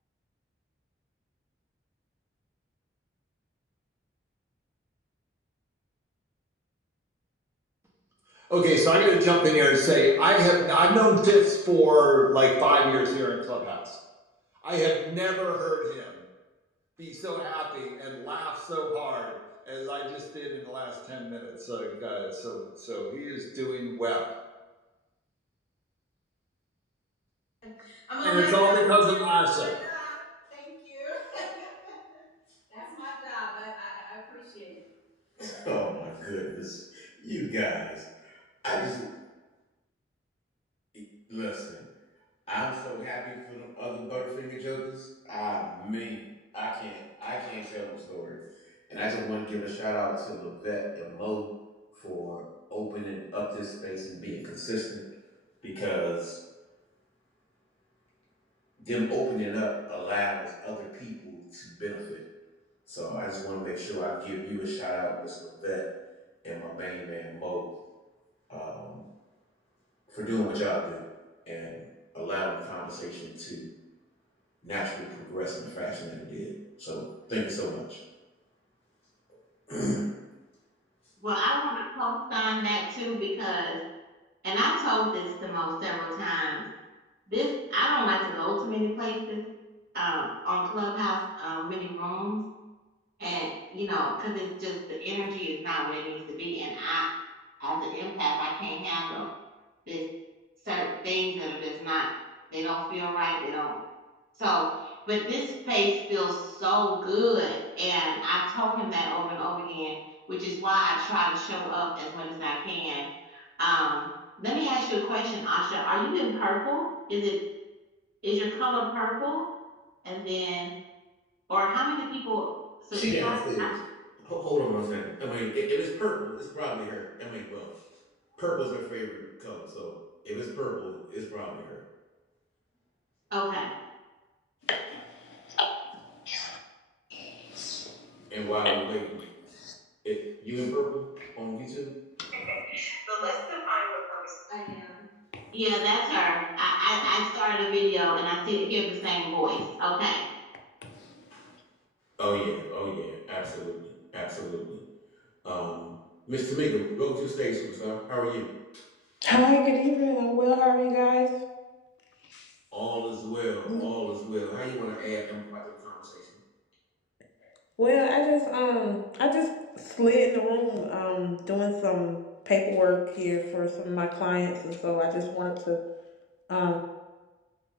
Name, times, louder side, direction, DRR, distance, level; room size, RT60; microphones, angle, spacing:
voice 1, 8.5-14.0 14.6-16.1 17.0-19.3 19.7-24.2 28.2-29.7, equal, 15° right, -3 dB, 0.5 m, -24 dB
voice 2, 27.6-30.2 30.5-32.2 32.7-34.8 35.4-37.9 38.6-39.0 41.3-41.8 42.5-46.2 46.5-51.5 51.9-52.4 52.7-55.0 55.6-56.4 58.8-62.2 62.9-65.8 66.4-67.7 68.5-69.0 70.1-71.0 71.5-71.9 72.1-73.7 74.6-76.5 76.8-77.0 77.3-78.0 79.7-80.2 122.9-123.7 124.2-127.7 128.3-129.9 130.2-131.8 138.3-139.2 140.0-141.9 143.2-143.3 144.5-145.0 151.3-151.4 152.2-154.8 155.4-155.9 156.3-158.4 158.7-158.8 162.7-166.3, equal, 35° left, -7 dB, 0.8 m, -33 dB
voice 3, 81.2-83.8 84.4-86.6 87.3-89.4 89.9-92.4 93.2-97.1 97.6-99.3 99.9-100.0 100.6-102.1 102.5-103.7 104.4-109.9 110.3-114.1 114.4-117.4 118.2-119.4 120.0-120.7 121.5-122.5 122.9-123.7 133.3-133.7 142.3-144.3 145.5-150.2, equal, 55° right, -7 dB, 1.2 m, -29 dB
voice 4, 134.7-135.7 136.3-136.6 137.1-137.9 139.6-139.7 142.2-142.3 150.8-151.0 159.2-161.3 163.7-163.9 167.8-169.5 169.8-172.2 172.5-175.8 176.5-176.8, left 2 dB, 70° left, 3 dB, 0.4 m, -26 dB
2.6 x 2.1 x 3.0 m, 1.1 s
head